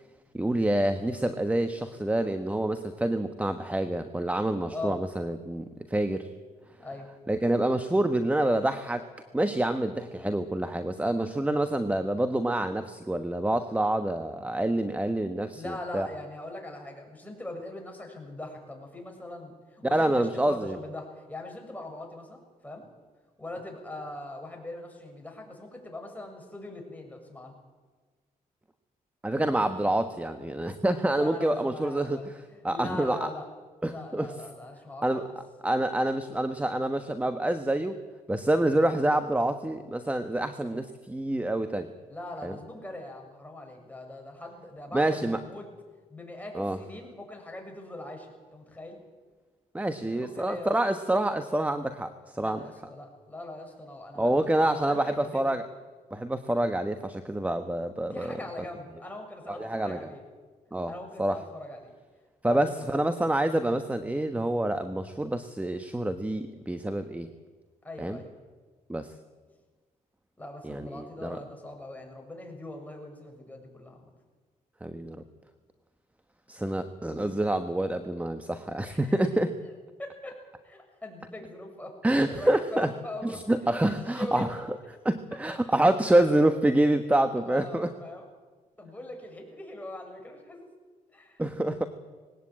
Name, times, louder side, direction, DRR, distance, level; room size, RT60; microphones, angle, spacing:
voice 1, 0.3-6.3 7.3-9.0 9.3-16.1 19.9-20.8 29.2-32.2 32.6-33.3 33.8-34.3 35.0-35.2 35.6-38.0 38.3-41.9 42.4-42.5 44.9-45.4 46.5-46.8 49.7-52.6 54.2-55.6 56.1-58.3 59.5-60.1 60.7-60.9 61.2-61.4 62.4-67.3 68.0-68.2 68.9-69.1 70.6-71.4 74.8-75.2 76.5-79.6 82.0-82.9 83.2-84.6 85.0-87.9 91.4-91.9, right 1 dB, 10° right, 9 dB, 1.3 m, -27 dB
voice 2, 4.7-5.0 6.8-7.1 15.5-22.8 23.4-27.6 31.1-33.5 33.8-35.3 42.1-45.7 46.1-49.0 50.0-50.7 52.4-55.5 58.0-60.2 60.9-61.9 62.5-63.0 67.8-68.3 70.4-74.1 78.9-79.2 80.0-80.4 80.6-82.0 82.3-83.4 83.8-84.5 87.4-88.3 88.8-90.7 91.1-91.4, left 2 dB, 10° left, 2 dB, 6.7 m, -41 dB
20.5 x 17.5 x 8.8 m, 1.4 s
cardioid pair, 70°, 15 cm